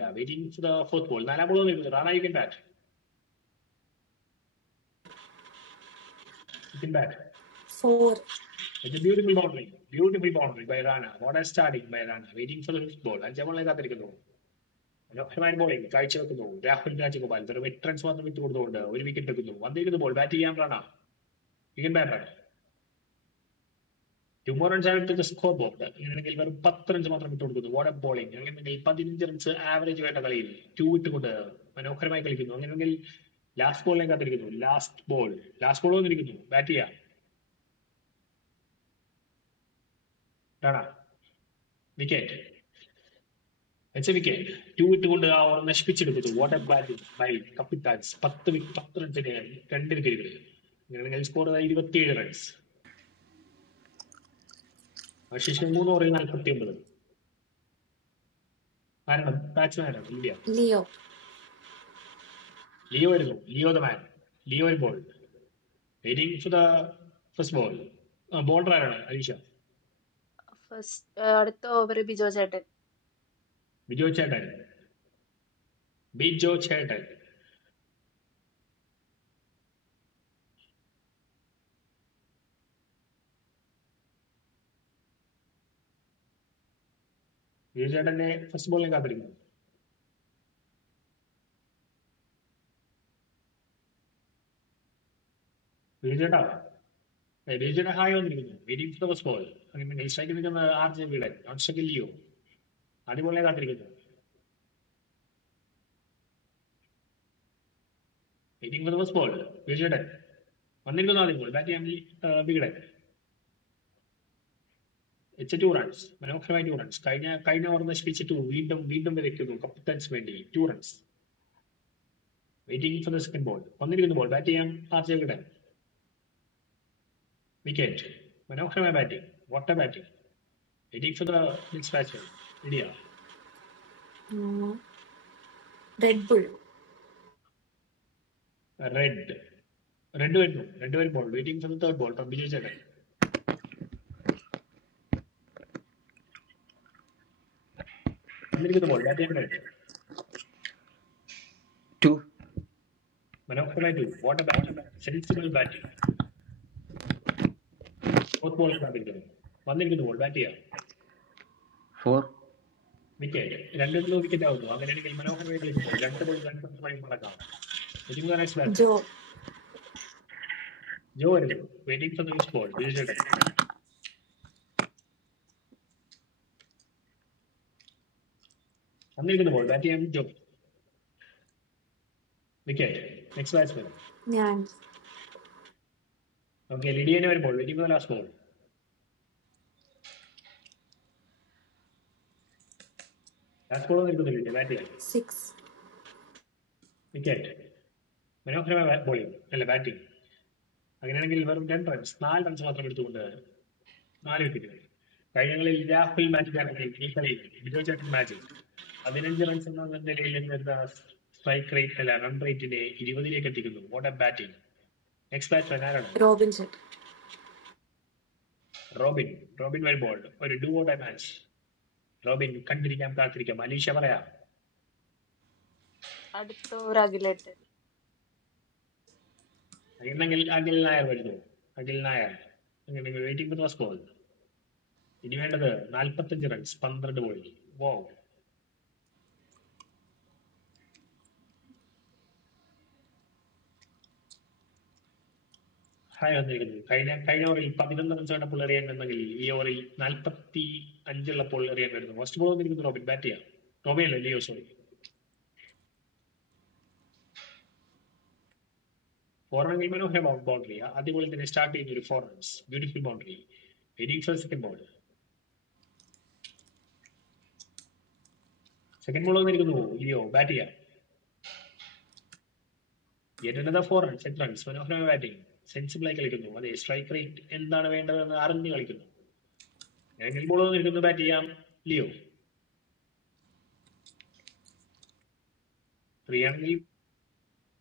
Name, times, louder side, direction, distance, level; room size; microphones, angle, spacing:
voice 1, 0.0-2.6 6.7-7.3 8.8-14.2 15.1-20.9 21.8-22.3 24.5-33.2 33.6-37.0 40.6-41.0 42.0-42.5 43.9-50.5 50.9-52.5 55.3-56.8 59.1-60.4 62.9-64.1 64.5-65.1 66.0-67.1 67.4-67.9 68.3-69.4 73.9-74.7 76.1-77.2 87.7-89.3 96.0-96.7 97.5-102.2 103.1-103.9 108.6-110.2 110.9-112.9 115.4-120.9 122.7-125.4 127.6-130.1 130.9-132.3 132.6-133.0 138.8-139.5 140.1-142.8 148.6-149.6 153.5-154.5 155.1-155.7 158.4-159.2 159.7-160.6 163.2-167.4 168.1-168.9 171.2-173.1 179.2-180.3 182.7-184.0 186.7-188.3 193.7-195.0 197.1-197.7 198.5-200.1 201.0-203.4 204.2-204.8 205.3-208.4 209.0-210.9 211.4-214.6 215.3-216.2 218.9-221.4 222.2-224.4 230.0-231.4 231.8-232.5 232.9-234.1 235.2-238.1 246.1-253.4 253.8-254.7 259.5-263.4 264.0-264.8 269.1-270.8 273.4-275.4 275.7-279.1 280.2-282.2 286.3-286.8, left 5 dB, 80° left, 0.5 m, -28 dB
voice 2, 6.5-6.8 7.8-9.0 60.5-60.9 61.2-61.4 61.6-62.5 134.3-134.8 136.0-136.6 167.7-168.2 168.7-169.3 170.0-170.1 184.3-184.7 185.1-185.3 195.1-195.2 208.8-209.1 216.1-216.7 217.0-217.1, right 3 dB, 80° right, 0.7 m, -26 dB
voice 3, 70.7-72.6 226.3-227.4, left 4 dB, 25° left, 0.4 m, -27 dB
voice 4, 143.5-143.9 144.2-144.4 145.1-145.2 147.9-148.0 148.3-148.6 150.1-150.7 151.3-151.5 152.0-152.3 153.8-153.9 154.5-154.8 155.3-155.5 156.9-157.5 158.0-158.4 158.7-158.8 161.9-162.4 165.8-166.2 170.3-171.0 172.7-172.8 173.1-173.7 174.0-174.1 190.0-190.2 218.7-219.0 226.0-226.7 257.4-257.5 271.4-272.0, right 5 dB, 55° right, 0.3 m, -30 dB
5.0 x 2.0 x 3.8 m
head